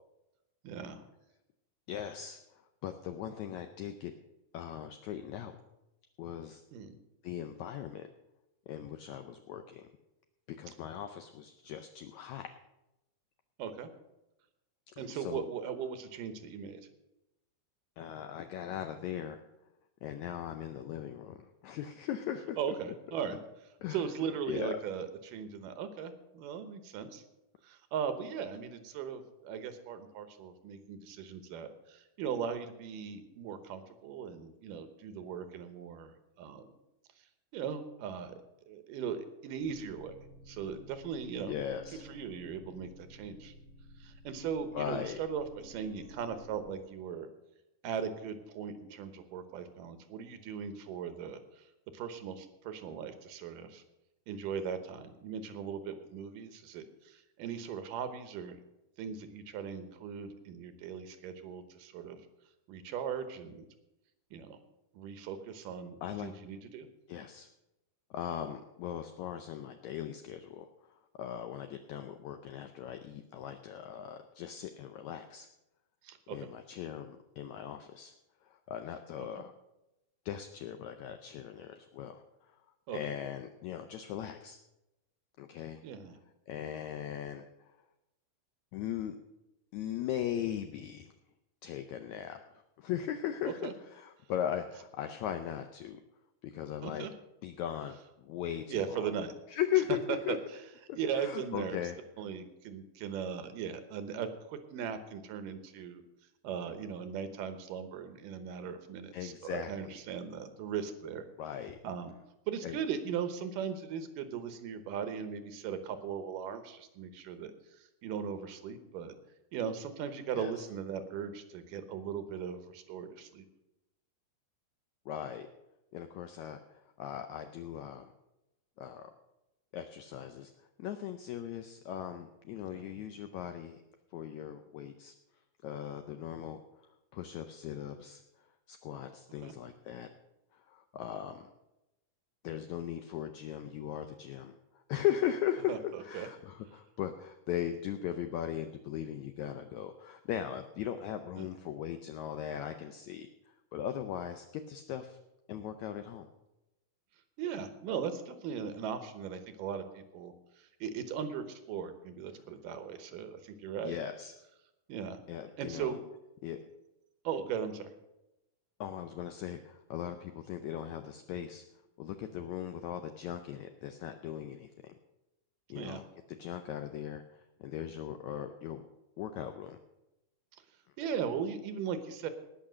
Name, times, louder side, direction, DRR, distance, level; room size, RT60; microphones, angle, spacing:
voice 1, 0.6-1.0 6.7-7.0 13.6-13.9 15.0-16.8 22.6-23.4 23.9-27.2 27.6-36.7 37.5-38.4 38.7-40.1 40.5-41.5 42.1-43.5 44.0-47.3 47.8-51.7 51.9-53.8 54.3-58.6 59.0-62.2 62.7-63.6 64.3-64.6 64.9-66.9 76.0-76.4 79.2-79.3 82.9-83.0 85.8-86.2 93.4-93.7 96.8-97.1 98.7-99.3 100.3-100.4 101.0-101.8 102.2-106.0 106.4-111.2 111.8-112.1 112.5-117.5 117.8-119.1 119.5-123.4 132.7-132.8 139.4-139.5 145.7-146.3 151.4-151.5 157.4-164.0 164.9-165.2 165.6-166.0 167.2-167.9 175.8-176.0 181.0-182.3, right 7 dB, 80° right, 9 dB, 2.7 m, -38 dB
voice 2, 1.9-4.1 4.5-5.6 6.2-6.6 7.2-8.1 8.7-9.9 10.6-12.5 15.0-15.4 18.0-19.4 20.0-22.6 23.8-24.0 24.5-24.8 41.5-42.0 44.7-45.2 66.0-66.3 67.1-67.5 68.1-75.5 76.3-78.1 78.4-79.5 80.2-82.2 82.9-84.6 85.4-85.8 86.5-87.7 88.7-89.2 89.7-91.1 91.6-96.0 96.4-97.1 97.4-99.1 99.5-100.4 100.9-102.0 109.1-109.9 111.4-111.8 112.6-112.8 120.3-120.6 125.0-125.5 125.9-128.1 128.8-129.1 129.7-130.5 130.8-133.8 134.1-135.1 135.6-136.6 137.1-138.2 138.7-140.1 140.5-141.5 142.4-153.3 153.7-155.2 155.5-156.3 163.8-164.3 165.3-166.0 166.4-166.6 168.8-171.6 172.0-174.7 175.7-178.8 179.2-179.8, left 10 dB, 75° left, 7 dB, 1.8 m, -38 dB
sound 1, 39.6-46.7, left 1 dB, 60° left, 0.9 m, -54 dB
18.5 x 6.4 x 6.3 m, 0.94 s
omnidirectional pair, 3.8 m